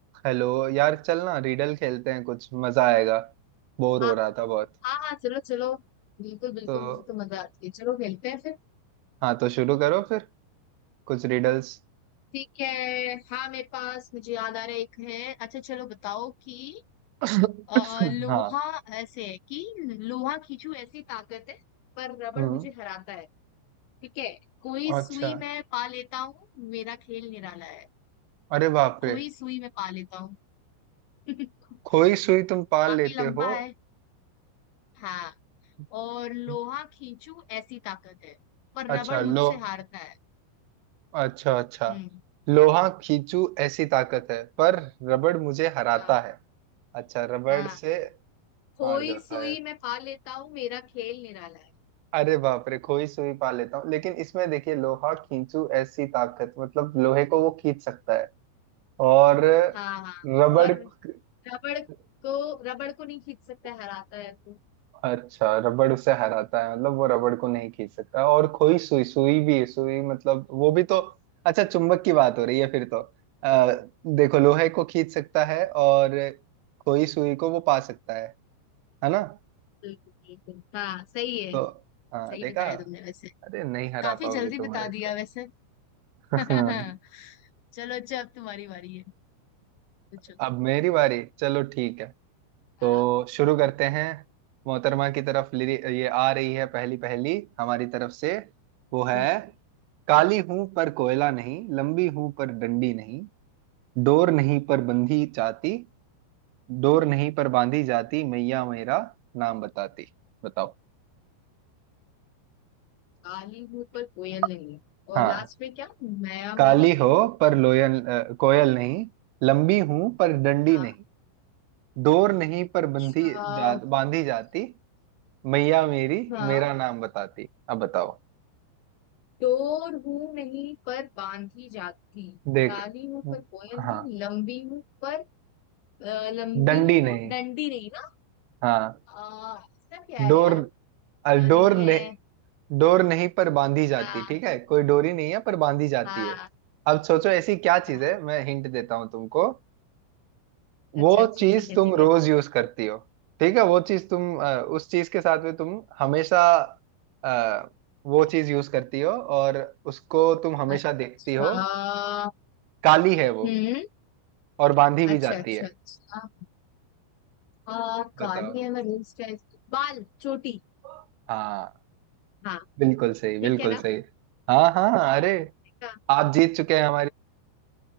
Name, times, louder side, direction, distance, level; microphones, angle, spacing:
voice 1, 0.2-3.3 3.8-4.7 6.7-7.0 9.2-10.3 11.1-11.8 17.2-18.5 22.4-22.7 24.9-25.4 28.5-29.2 31.9-33.6 36.5-36.6 38.9-39.6 41.1-42.0 42.5-46.4 46.9-48.1 48.8-49.0 49.3-49.5 52.1-58.3 59.0-59.8 60.2-60.8 65.0-71.1 71.5-73.1 73.4-76.4 76.9-78.3 79.0-79.4 81.5-81.7 82.1-82.8 83.5-84.9 86.3-86.8 90.4-92.1 92.8-94.2 94.7-98.5 98.9-99.5 100.1-103.3 104.0-105.9 106.7-109.9 110.4-110.7 115.2-115.5 116.6-119.1 119.4-120.9 122.0-124.7 125.4-128.2 132.5-132.8 133.2-133.4 133.8-134.1 136.6-137.3 138.6-139.0 140.2-140.7 141.3-142.1 142.7-146.3 146.9-149.6 150.9-153.0 153.4-156.8 157.2-157.7 158.1-161.6 162.8-163.5 164.6-165.6 168.4-168.5 171.3-171.7 172.8-174.0 174.5-175.5 176.1-177.1, right 20 dB, 85° right, 3.1 m, -23 dB
voice 2, 4.8-5.8 6.2-8.6 12.3-16.8 17.7-21.6 22.0-23.3 24.0-27.9 29.1-30.4 31.3-31.8 32.9-33.7 35.0-35.3 35.9-38.4 38.8-40.1 41.9-42.1 45.9-46.1 47.5-47.8 48.8-51.7 59.7-60.3 60.5-60.9 61.4-61.9 62.2-64.6 79.8-80.0 80.3-81.6 82.3-83.3 84.0-85.5 86.4-87.4 87.7-89.0 90.3-90.4 92.8-93.0 99.1-99.3 113.2-114.8 115.1-117.0 120.7-120.9 123.0-123.8 126.3-126.7 129.4-132.4 132.7-135.2 136.0-138.1 139.1-140.6 141.4-142.2 144.0-144.4 146.1-146.5 151.0-151.3 151.6-152.1 160.7-160.8 161.2-162.3 163.4-163.9 165.1-166.3 167.7-169.4 169.7-170.6 172.4-172.7 173.4-173.8 175.8-176.0, left 14 dB, 80° left, 2.7 m, -34 dB
omnidirectional pair, 5.8 m